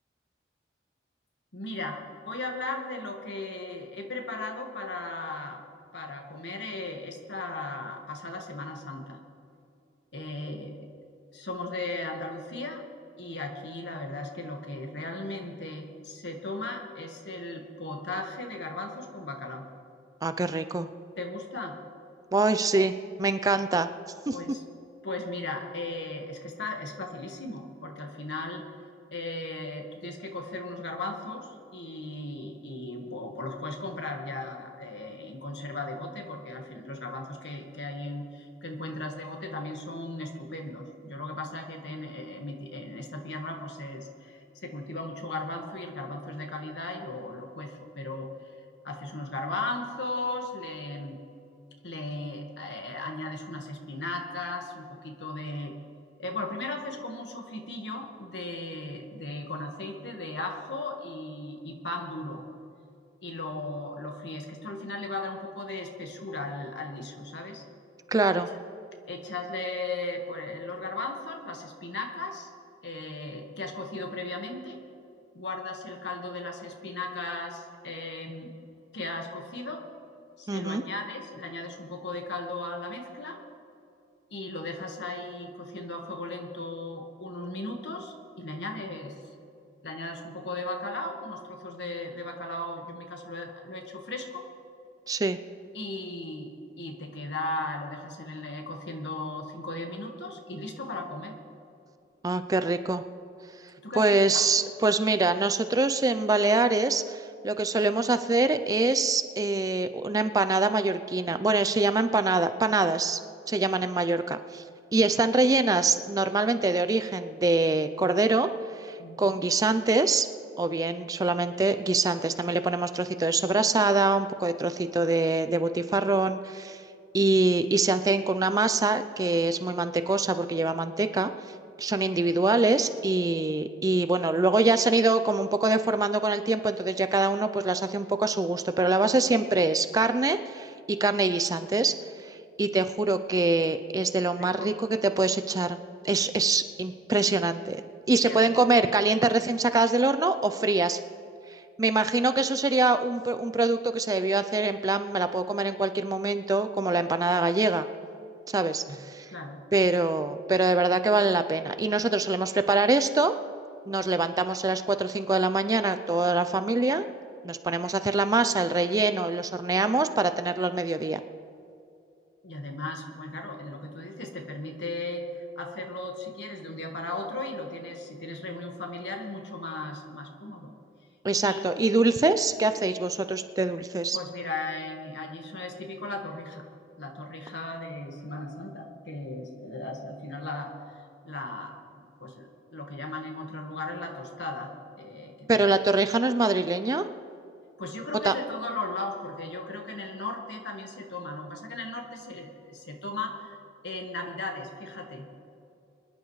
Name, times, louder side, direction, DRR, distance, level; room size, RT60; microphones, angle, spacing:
voice 1, 1.5-5.6 5.9-9.2 10.1-10.9 11.3-12.9 13.2-19.7 21.2-21.8 24.3-24.6 25.0-28.7 29.1-48.3 48.8-51.2 51.8-55.8 56.2-62.4 63.2-67.6 68.3-68.4 69.1-72.5 72.8-74.8 75.3-78.5 78.9-79.9 80.4-83.4 84.3-89.2 89.8-94.5 95.7-101.4 103.8-104.4 119.0-119.4 144.3-144.7 148.2-148.5 158.9-159.0 159.3-159.6 172.4-180.7 181.4-181.6 184.1-186.6 187.0-195.6 197.8-203.6 203.8-205.3, left 2 dB, 85° left, 4 dB, 1.5 m, -36 dB
voice 2, 20.2-20.9 22.3-22.9 23.2-23.9 24.3-24.4 68.1-68.5 80.5-80.8 95.1-95.4 102.2-103.0 104.0-113.2 113.5-114.6 114.9-118.5 118.8-120.3 120.6-126.8 127.1-131.3 131.8-140.7 141.0-141.9 142.2-145.8 146.0-147.8 148.1-151.0 151.5-157.9 158.5-159.3 159.7-163.3 163.9-167.1 167.4-171.2 181.2-184.2 195.5-197.1 198.2-198.3, right 3 dB, 20° right, 11 dB, 0.4 m, -24 dB
23.5 x 10.5 x 3.1 m, 2.6 s
head